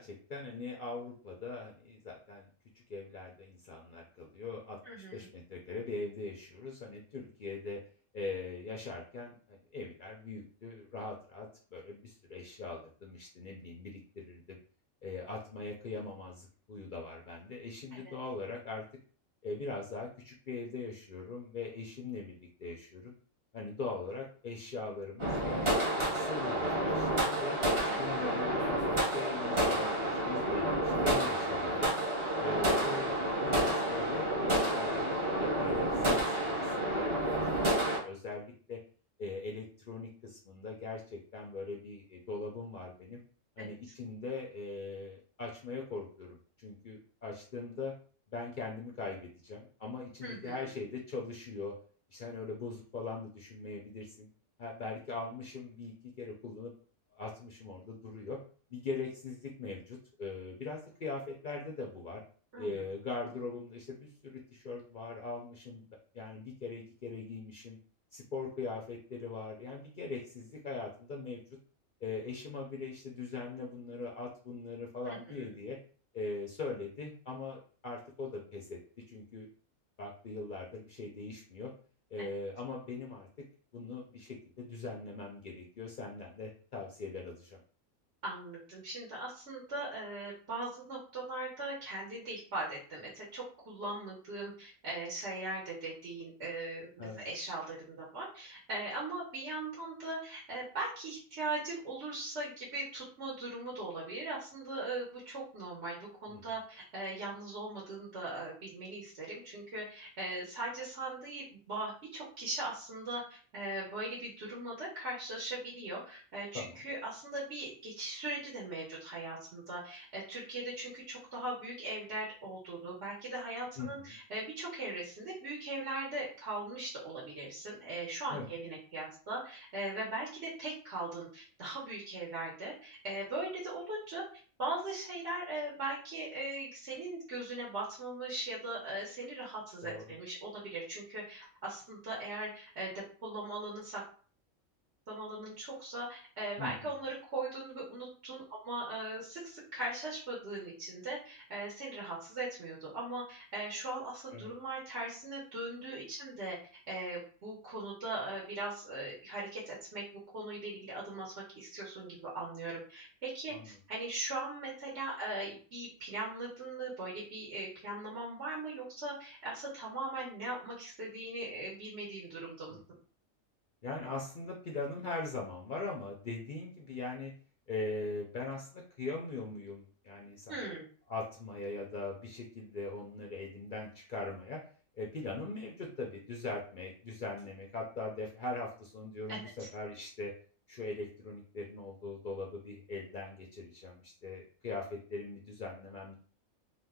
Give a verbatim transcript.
Gerçekten, hani, Avrupa'da, iii, zaten küçük evlerde insanlar kalıyor. Hı altmış hı. beş metrekare bir evde yaşıyoruz. Hani, Türkiye'de, eee, yaşarken, hani, evler büyüktü. Rahat rahat, böyle, bir sürü eşya alırdım, işte, ne bileyim, biriktirirdim. Eee, atmaya kıyamamazlık huyu da var bende. E, şimdi Evet. doğal olarak artık, eee, biraz daha küçük bir evde yaşıyorum ve eşimle birlikte yaşıyorum. Hani, doğal olarak eşyalarımız gerçekten sığmıyor başımıza. Bunların birlikte inşallah eşimizle yetiştiren eşyaları, eee, biraz, böyle, eee, gereksiz kısımlara dönüştürüyorum. Özellikle, eee, elektronik kısmında gerçekten, böyle, bir, iii, dolabım var benim. Hani, Evet. içinde, eee, açmaya korkuyorum. Çünkü açtığımda ben kendimi kaybedeceğim ama Hı içindeki her hı. şey de çalışıyor. İşte, hani, öyle bozuk falan da düşünmeyebilirsin. Ha, belki almışım, bir iki kere kullanıp atmışım, orada duruyor. Bir gereksizlik mevcut. Eee, biraz da kıyafetlerde de bu var. Hı hı. Eee, gardırobumda, işte, bir sürü tişört var, almışım, be yani, bir kere iki kere giymişim. Spor kıyafetleri var. Yani, bir gereksizlik hayatımda mevcut. Eee, eşim habire, işte, "Düzenle bunları, at bunları." Hı falan diye hı. diye, eee, söyledi ama artık o da pes etti. Çünkü baktı yıllardır bir şey değişmiyor. Eee, Evet. ama benim artık bunu bir şekilde düzenlemem gerekiyor. Senden de tavsiyeler alacağım. Anladım. Şimdi aslında, eee, bazı noktalarda kendin de ifade ettin. Mesela çok kullanmadığım, eee, şeyler de dediğin, eee, mesela Evet. eşyaların da var. Eee, ama bir yandan da, eee, belki ihtiyacın olursa gibi tutma durumu da olabilir. Aslında, eee, bu çok normal. Bu Hı konuda, hı. eee, yalnız olmadığını da, eee, bilmeni isterim. Çünkü, eee, sadece sen değil, ba birçok kişi aslında, eee, böyle bir durumla da karşılaşabiliyor. Eee, Tamam. çünkü aslında bir geçiş süreci de mevcut hayatında. Eee, Türkiye'de çünkü çok daha büyük evler olduğunu, belki de Hı hayatının, hı. eee, birçok evresinde büyük evlerde kalmış da olabilirsin, eee, şu anki Evet. evine kıyasla, eee, ve belki de tek kaldın daha büyük evlerde. Eee, böyle de olunca bazı şeyler, eee, belki, eee, senin gözüne batmamış ya da, eee, seni rahatsız Doğru. etmemiş olabilir. Çünkü aslında eğer, eee, depolama alanı, saklama alanın çoksa, eee, Hı belki hı. onları koydun ve unuttun ama, eee, sık sık karşılaşmadığın için de, eee, seni rahatsız etmiyordu. Ama, eee, şu an aslında Evet. durumlar tersine döndüğü için de, eee, bu konuda, eee, biraz, eee, hareket etmek, bu konuyla ilgili adım atmak istiyorsun gibi anlıyorum. Peki, Anladım. hani, şu an mesela, eee, bir planladın mı? Böyle bir, eee, planlaman var mı? Yoksa aslında tamamen ne yapmak istediğini, eee, bilmediğin durumda Hı mısın? hı. Yani, aslında planım her zaman var ama dediğin gibi, yani, eee, ben aslında kıyamıyor muyum, yani, sanki Hımm. atmaya ya da bir şekilde onları elimden çıkarmaya? Eee, planım mevcut tabii. Düzeltmek, düzenlemek hatta def her hafta sonu diyorum, bu Evet. sefer, işte, şu elektroniklerin olduğu dolabı bir elden geçireceğim, işte, kıyafetlerimi düzenlemem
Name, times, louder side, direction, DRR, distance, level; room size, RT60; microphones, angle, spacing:
voice 1, 0.0-2.5 2.7-7.8 8.1-14.6 15.0-18.8 19.4-23.1 23.5-27.6 28.0-31.9 32.4-38.8 39.2-43.2 43.6-47.9 48.3-51.7 52.1-54.3 54.6-56.7 57.1-58.4 58.7-62.2 62.6-67.8 68.1-71.4 72.0-75.8 76.1-78.8 79.1-79.5 80.0-81.7 82.1-83.3 83.7-87.6 97.0-97.2 106.3-106.4 116.5-116.8 123.8-124.2 128.3-128.5 139.8-140.0 146.6-146.9 154.3-154.5 163.5-163.7 172.7-172.8 173.8-177.3 177.7-180.6 181.1-184.6 185.0-190.3 190.7-196.1, left 3 dB, 60° left, -1 dB, 0.5 m, -41 dB
voice 2, 4.8-5.3 17.9-18.1 27.9-28.0 32.9-33.2 43.6-43.7 50.2-50.7 62.5-62.8 75.0-75.4 82.2-82.3 88.2-134.2 134.6-142.9 143.2-144.0 145.1-156.5 156.9-160.0 160.3-172.7 180.5-180.8 189.3-189.7, right 2 dB, 55° right, -5 dB, 1.3 m, -40 dB
sound 1, 25.2-38.0, right 1 dB, 30° right, 0.8 m, -30 dB
2.9 x 2.2 x 3.5 m, 0.43 s
omnidirectional pair, 1.4 m